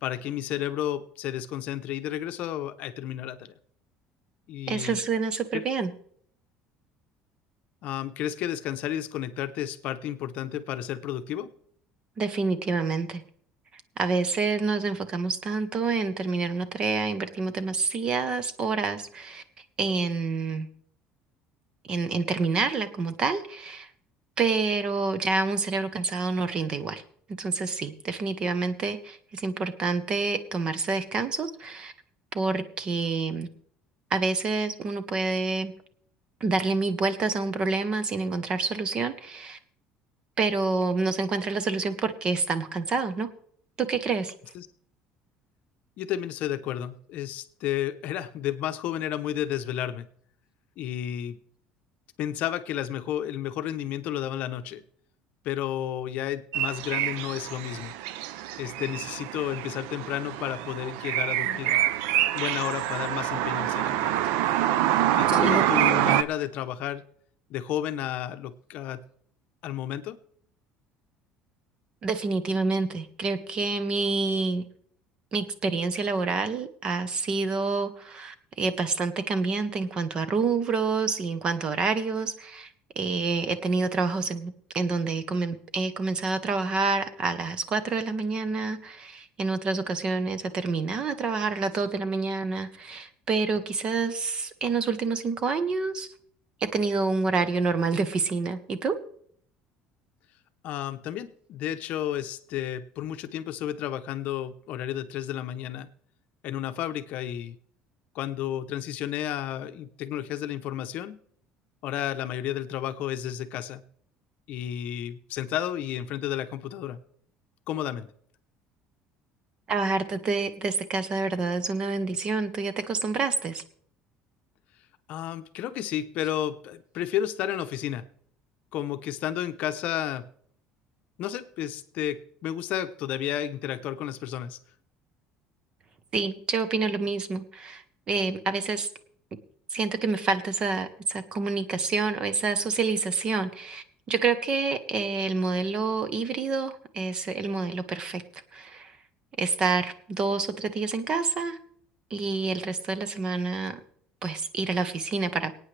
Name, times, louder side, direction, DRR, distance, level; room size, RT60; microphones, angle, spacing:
voice 1, 0.0-3.5 4.5-5.0 5.5-5.6 7.8-11.5 44.5-44.7 46.0-50.1 50.8-51.4 52.2-54.8 55.4-57.9 58.6-61.9 62.3-64.3 65.1-67.0 67.5-69.0 69.6-70.2 100.6-105.9 106.4-107.6 108.1-111.2 111.8-113.8 114.5-117.0 117.7-118.1 125.1-128.0 128.7-130.3 131.2-134.6, left 11 dB, 50° left, 9 dB, 0.8 m, -32 dB
voice 2, 4.7-5.9 12.2-13.2 14.0-19.4 19.8-20.7 21.8-23.9 24.4-27.0 27.4-31.9 32.3-33.5 34.1-35.7 36.4-39.6 40.4-43.3 43.8-44.3 65.4-65.6 72.0-74.6 75.3-82.7 83.0-96.1 96.7-99.0 119.7-123.6 136.1-138.9 139.7-148.2 148.5-148.9 149.4-151.6 152.1-153.8 154.2-155.5, right 4 dB, 30° right, 12 dB, 0.9 m, -28 dB
sound 1, 56.5-66.2, right 12 dB, 80° right, 0.6 m, -26 dB
27.0 x 9.1 x 3.3 m, 0.64 s
cardioid pair, 165°, 3 cm